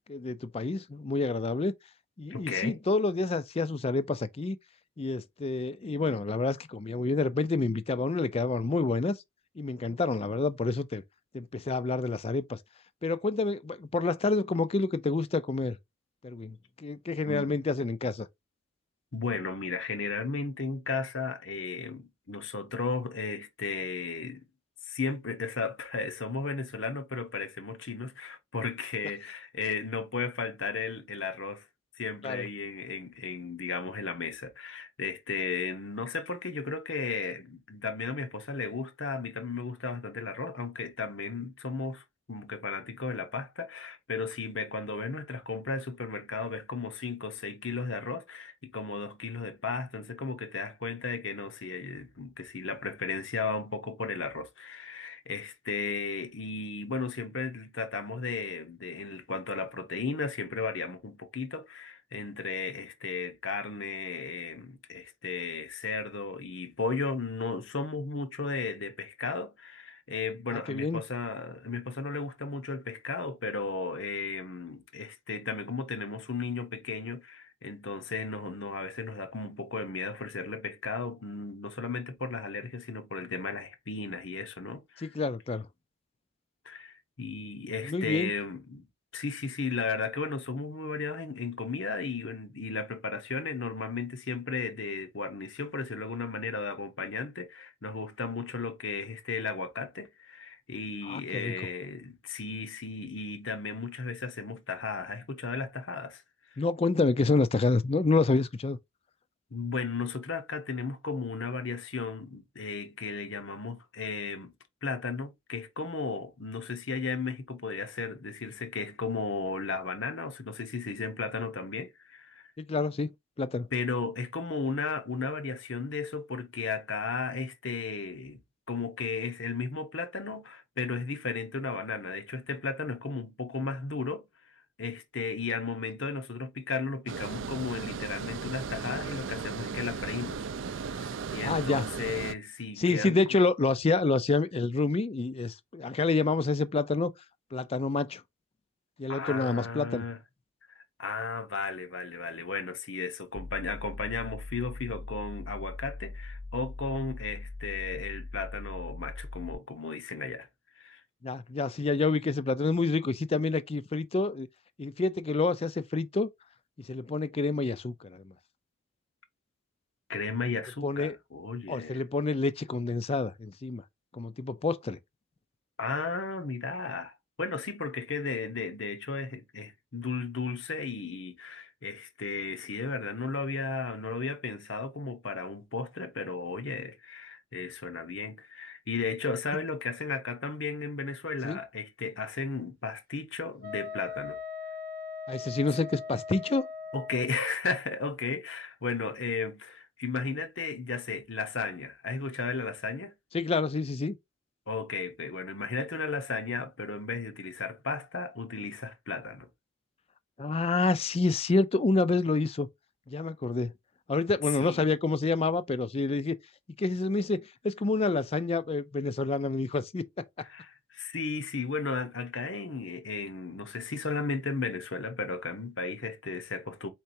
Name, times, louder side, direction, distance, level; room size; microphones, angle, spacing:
voice 1, 0.0-1.7 2.2-4.6 5.0-9.2 9.6-11.0 11.3-12.6 13.0-15.8 16.2-18.3 32.2-32.5 70.7-71.0 85.0-85.7 87.8-88.3 101.0-101.5 106.6-108.8 122.6-123.1 123.4-123.7 141.4-141.9 142.8-147.1 147.5-148.2 149.0-150.0 161.2-164.5 164.8-166.3 166.8-168.3 170.8-171.2 171.7-173.8 174.1-175.0 191.4-191.6 195.3-196.7 203.3-204.2 210.4-212.7 213.1-213.7 214.1-216.4 216.8-220.3, left 3 dB, 30° left, 0.3 m, -28 dB
voice 2, 2.3-2.8 17.2-17.6 19.1-24.4 24.9-31.6 32.0-85.1 86.6-88.8 89.1-106.2 109.5-114.5 114.8-122.5 123.7-128.4 128.7-134.3 134.8-140.5 140.7-143.2 149.1-150.2 151.0-160.5 160.8-161.0 170.1-172.0 175.8-194.4 196.9-203.1 204.7-209.5 214.6-214.9 220.4-226.9, left 4 dB, 65° left, 0.9 m, -35 dB
Water, 137.1-142.3, right 5 dB, 65° right, 0.4 m, -36 dB
sound 1, 153.4-159.5, left 2 dB, 80° left, 2.4 m, -41 dB
Wind instrument woodwind instrument, 193.6-197.3, left 5 dB, 45° right, 0.9 m, -39 dB
4.6 x 4.3 x 2.6 m
head